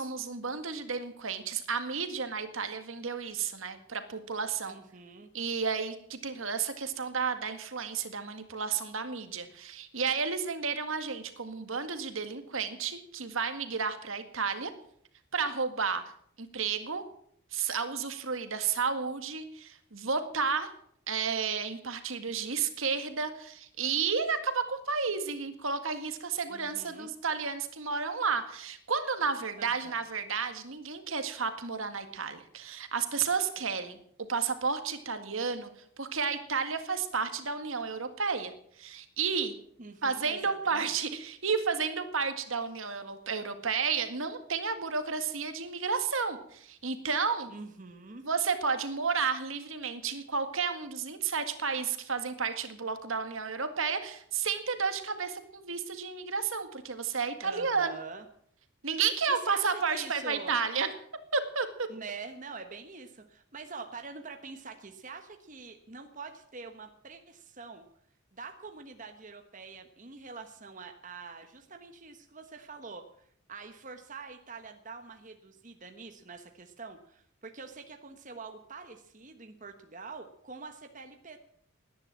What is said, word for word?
somos um bando de delinquentes. A mídia na Itália vendeu isso, né, para a população. Uhum. E aí que tem toda essa questão da, da influência, da manipulação da mídia. E aí eles venderam a gente como um bando de delinquente que vai migrar para a Itália para roubar emprego, usufruir da saúde, votar é, em partidos de esquerda e acabar com o país e colocar em risco a segurança uhum. dos italianos que moram lá. Quando, na verdade, na verdade, ninguém quer de fato morar na Itália. As pessoas querem o passaporte italiano porque a Itália faz parte da União Europeia. E uhum, fazendo parte, e fazendo parte da União Europeia, não tem a burocracia de imigração. Então, uhum. você pode morar livremente em qualquer um dos vinte e sete países que fazem parte do bloco da União Europeia sem ter dor de cabeça com visto de imigração, porque você é italiano. Uhum. Ninguém quer o passaporte para ir para a Itália. Né? Não, é bem isso. Mas, ó, parando para pensar aqui, você acha que não pode ter uma pressão da comunidade europeia em relação a, a justamente isso que você falou, aí forçar a Itália a dar uma reduzida nisso, nessa questão? Porque eu sei que aconteceu algo parecido em Portugal com a C P L P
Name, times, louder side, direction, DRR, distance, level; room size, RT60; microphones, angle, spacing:
voice 1, 0.0-4.8 5.3-14.7 15.3-16.0 16.4-17.0 17.5-20.7 21.1-34.0 34.3-35.7 36.0-39.5 40.0-47.5 48.2-58.0 58.8-60.9 61.3-61.9, right 5 dB, 70° right, 9 dB, 1.9 m, -32 dB
voice 2, 4.7-5.3 26.5-27.1 29.6-30.0 39.8-41.0 47.5-48.3 57.4-58.2 59.3-60.6 61.9-67.9 68.3-81.4, right 4 dB, 35° right, 5 dB, 1.2 m, -45 dB
18.5 x 10.5 x 7.6 m, 0.66 s
head